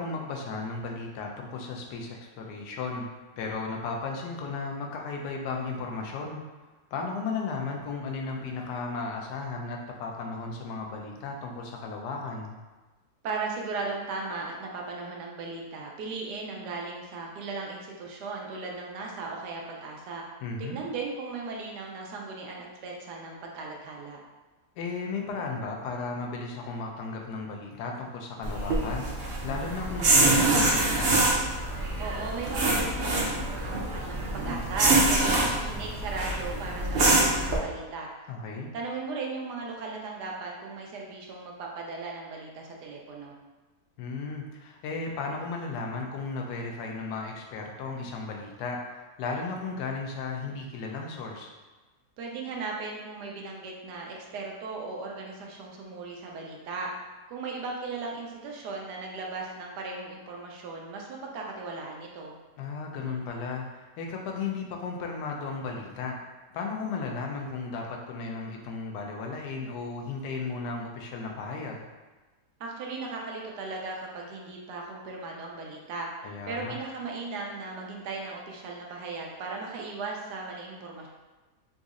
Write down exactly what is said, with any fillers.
Akong magbasa ng balita tungkol sa space exploration, pero napapansin ko na magkakaiba-iba ang impormasyon. Paano ko malalaman kung alin ang pinaka-maaasahan at napapanahon sa mga balita tungkol sa kalawakan? Para siguradong tama at napapanahon ang balita, piliin ang galing sa kilalang institusyon tulad ng NASA o kaya Pag-asa. Mhm. Tignan din kung may malinaw na sanggunian at petsa ng pagkalathala. Eh, may paraan ba para mabilis akong makatanggap ng balita tungkol sa kalawakan? Lalo na kung hindi ko nababasa. Oo, may mga Pag-asa. Makinig sa radyo para sa mga balita. Okay. Tanungin mo rin yung mga lokal na tanggapan kung may serbisyong magpapadala ng balita sa telepono. Hmm. Eh, paano ko malalaman kung na-verify ng mga eksperto ang isang balita? Lalo na kung galing sa hindi kilalang source. Pwedeng hanapin kung may binanggit na eksperto o organisasyong sumuri sa balita. Kung may ibang kilalang institusyon na naglabas ng parehong impormasyon, mas mapagkakatiwalaan ito. Ah, ganun pala. Eh, kapag hindi pa kumpirmado ang balita, paano ko malalaman kung dapat ko na lang itong balewalain o hintayin muna ang opisyal na pahayag? Actually, nakakalito talaga kapag hindi pa kumpirmado ang balita. Kaya Pero nga. pinakamainam na maghintay ng opisyal na pahayag para makaiwas sa maling impormasyon.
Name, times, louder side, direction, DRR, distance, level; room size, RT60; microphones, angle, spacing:
voice 1, 0.0-3.1 3.4-6.4 6.9-12.6 20.4-20.8 24.8-31.1 38.3-38.7 44.0-51.5 62.6-66.2 66.5-71.9 76.2-76.8, left 4 dB, 80° left, 1 dB, 1.2 m, -35 dB
voice 2, 13.2-20.2 20.6-24.2 32.0-38.1 38.7-43.3 52.2-62.4 72.6-76.1 76.5-81.1, right 3 dB, 90° right, -1 dB, 1.2 m, -37 dB
sound 1, 28.4-37.6, right 2 dB, 60° right, 0.7 m, -25 dB
4.0 x 2.6 x 2.4 m, 1.2 s
omnidirectional pair, 1.7 m